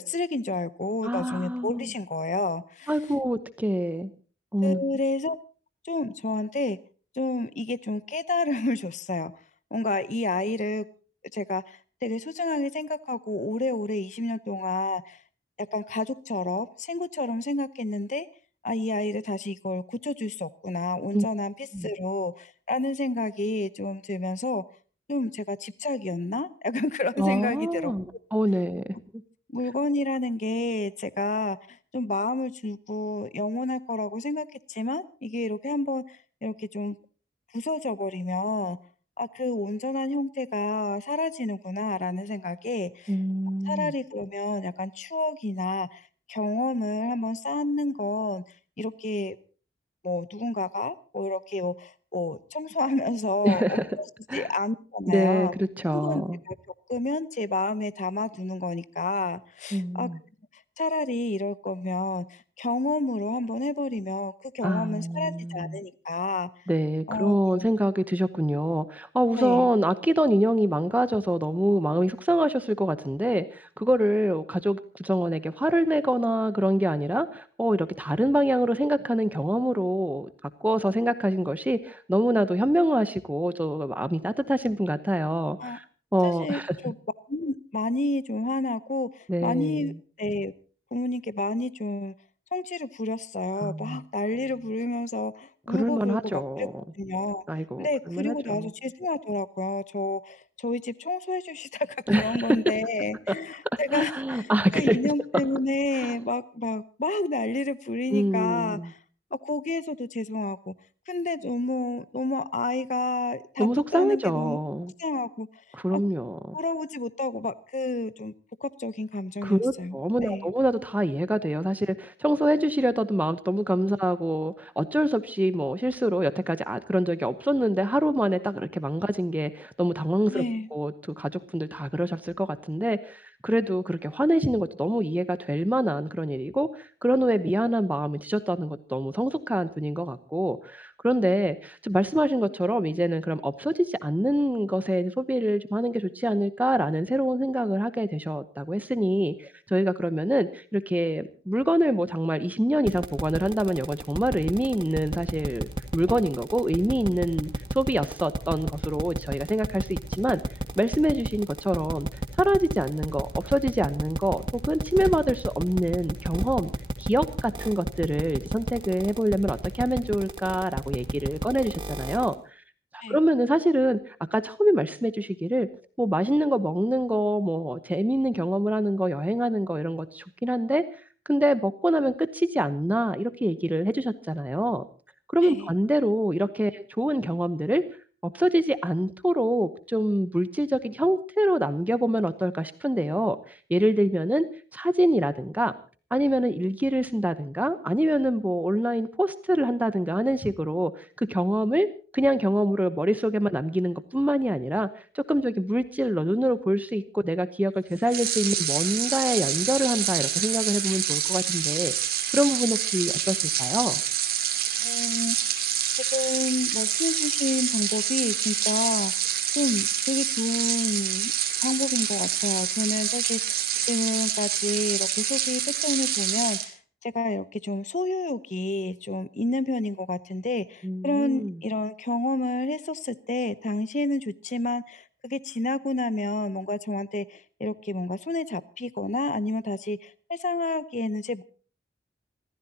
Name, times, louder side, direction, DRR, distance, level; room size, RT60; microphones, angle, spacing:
voice 1, 0.0-2.9 4.6-5.4 5.8-6.8 7.2-9.3 9.7-10.8 11.3-15.2 15.7-18.3 18.6-21.5 21.8-24.6 25.1-27.9 29.5-31.6 31.9-36.2 36.4-37.0 37.5-38.8 39.2-43.1 43.7-46.0 46.3-48.4 48.8-49.4 50.0-54.0 54.3-55.5 55.9-56.6 56.9-60.1 60.8-62.3 62.6-66.5 67.1-67.7 69.4-69.7 85.6-85.8 86.2-86.9 87.3-89.1 89.4-89.9 90.2-90.5 90.9-92.1 92.5-96.7 97.0-97.4 97.8-109.0 109.3-110.7 111.1-114.6 115.0-115.5 115.9-116.0 116.5-118.3 118.6-120.5 130.3-130.7 173.0-173.2 185.4-185.7 214.8-215.4 215.9-219.1 219.6-221.3 221.6-226.8 227.0-241.4, left 2 dB, 40° left, 17 dB, 0.7 m, -29 dB
voice 2, 1.0-1.9 2.9-4.1 4.5-4.8 21.1-21.2 21.7-21.9 27.2-28.0 28.3-29.0 43.1-43.9 53.4-53.8 54.3-54.5 55.1-56.4 59.7-60.2 64.6-65.8 66.7-80.3 80.6-85.8 86.1-86.7 89.3-89.9 93.6-94.0 95.7-96.8 97.5-98.7 102.1-102.6 103.3-103.4 103.9-105.1 105.9-106.1 108.1-108.9 113.6-114.9 115.7-116.6 119.4-130.4 130.7-155.7 155.9-160.4 160.8-162.1 162.4-166.7 167.0-172.3 173.1-174.0 174.3-175.7 176.0-180.8 181.3-184.8 185.3-187.8 188.2-194.5 194.7-195.7 196.1-200.9 201.2-201.9 202.1-204.9 205.1-211.9 212.3-214.0 230.8-231.6, equal, 10° right, 12 dB, 0.8 m, -25 dB
sound 1, 152.9-172.3, right 1 dB, 25° right, 1.5 m, -31 dB
sound 2, 208.1-226.7, right 10 dB, 55° right, 2.5 m, -27 dB
27.5 x 14.5 x 2.8 m, 0.37 s
head